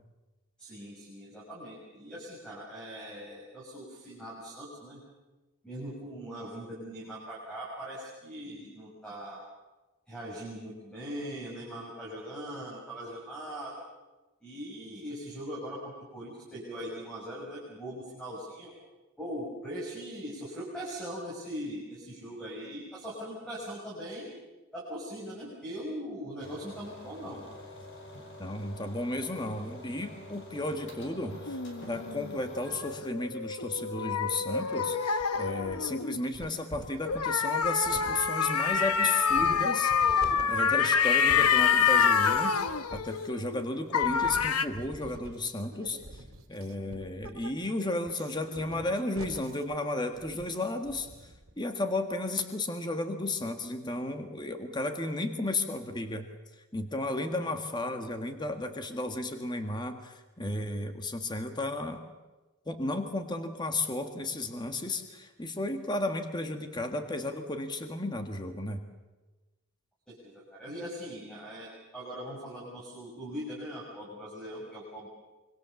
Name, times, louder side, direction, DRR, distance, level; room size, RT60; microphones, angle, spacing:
voice 1, 0.6-5.0 5.6-9.5 10.1-13.7 14.4-18.7 19.2-24.3 24.7-27.4 57.4-57.5 70.1-75.1, equal, 5° left, -6 dB, 6.6 m, -41 dB
sound 1, 26.4-33.0, left 1 dB, 55° left, 5.2 m, -47 dB
voice 2, 28.4-56.3 56.7-62.0 62.6-68.8, left 2 dB, 20° left, 6 dB, 1.6 m, -34 dB
sound 2, 31.5-36.2 37.1-43.6 43.9-44.7, left 6 dB, 85° left, 1.2 m, -27 dB
sound 3, 34.5-34.9 35.2-36.0 36.3-51.5, right 1 dB, 65° right, 3.1 m, -46 dB
25.5 x 24.5 x 7.1 m, 1.2 s
head